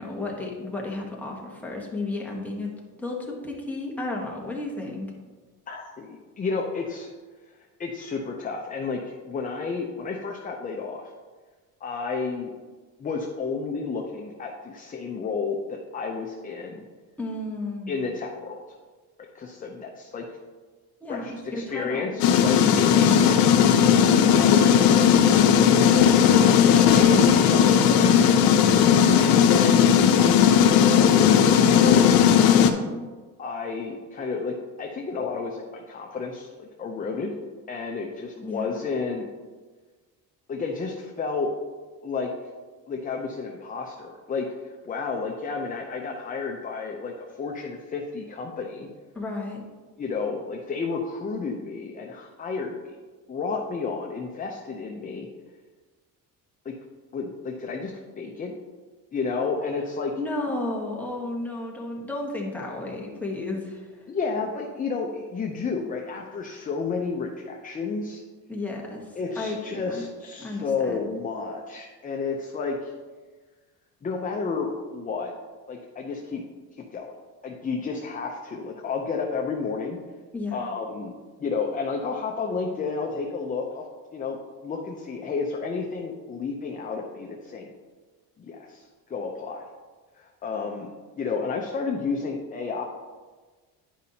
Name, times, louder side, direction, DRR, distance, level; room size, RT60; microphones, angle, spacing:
voice 1, 0.0-2.7 3.0-5.1 17.2-18.0 21.0-22.1 22.6-22.8 38.4-38.7 49.1-49.6 60.2-63.9 68.5-70.1 70.4-71.1 80.3-80.7, left 2 dB, 5° left, -2 dB, 1.3 m, -33 dB
voice 2, 5.7-7.1 7.8-11.1 11.8-12.5 13.0-16.8 17.9-18.6 19.3-20.3 21.1-23.6 24.1-28.1 29.2-30.0 30.8-32.4 33.4-37.3 37.7-39.3 40.5-41.5 42.0-42.3 42.9-48.9 50.0-52.9 53.3-55.3 56.6-56.7 57.1-58.5 59.1-60.1 64.1-68.2 69.2-72.9 74.0-75.3 75.7-76.4 76.8-77.1 77.4-80.0 80.5-81.1 81.4-83.9 84.1-87.7 88.4-89.7 90.2-92.8, left 4 dB, 25° left, 0 dB, 0.6 m, -31 dB
sound 1, 22.2-32.7, left 8 dB, 85° left, 0.7 m, -17 dB
10.0 x 5.2 x 2.8 m, 1.4 s
cardioid pair, 135°, 36 cm